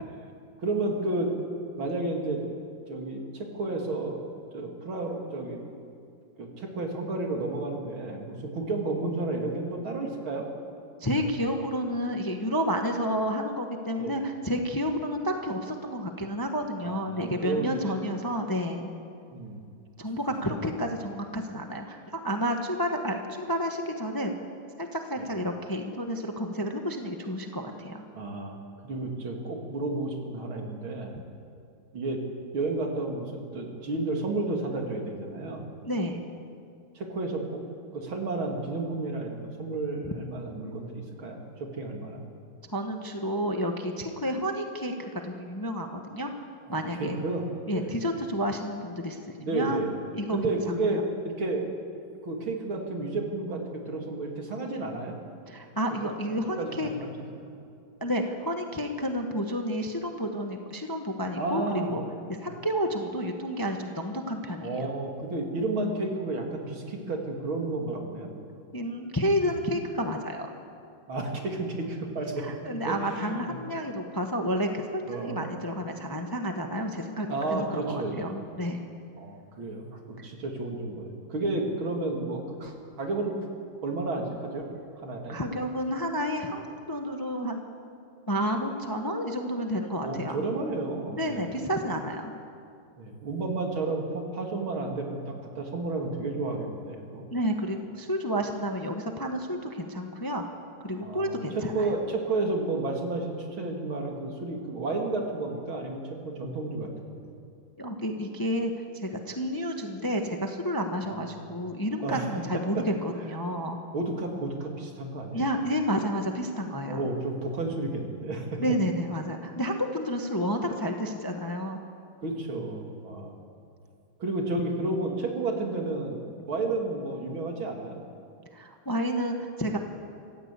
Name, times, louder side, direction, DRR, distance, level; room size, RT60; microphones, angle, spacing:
voice 1, 0.6-1.3 1.8-2.4 2.9-4.2 4.5-5.6 6.4-10.5 14.0-14.1 16.8-17.9 19.3-19.6 20.3-20.7 25.2-25.3 28.2-31.2 31.9-32.2 32.5-35.6 37.0-37.6 37.9-42.2 46.7-48.0 49.4-49.9 50.3-51.6 52.2-55.1 56.0-56.2 56.6-57.1 57.4-57.5 61.3-62.0 62.5-62.6 64.6-68.3 71.1-73.6 75.1-75.5 77.3-78.5 79.2-83.4 83.8-84.6 85.0-85.4 90.0-91.5 93.0-97.2 101.0-107.2 111.0-111.3 112.0-112.3 112.8-112.9 113.9-115.4 116.9-118.6 122.2-123.4 124.2-126.2 126.5-128.0, right 2 dB, 70° right, 1 dB, 3.3 m, -32 dB
voice 2, 11.0-18.9 20.0-24.3 24.8-28.0 35.8-36.2 42.7-46.3 46.7-47.2 47.7-49.8 50.1-50.4 50.9-51.0 55.5-56.9 58.0-62.0 62.3-64.8 68.7-70.5 72.4-78.8 85.3-87.6 88.3-90.4 91.2-92.3 97.3-100.4 100.8-101.9 107.8-113.8 115.3-117.0 118.6-121.8 128.5-129.8, equal, 15° left, 4 dB, 1.0 m, -30 dB
26.0 x 15.0 x 8.4 m, 2.4 s
omnidirectional pair, 2.3 m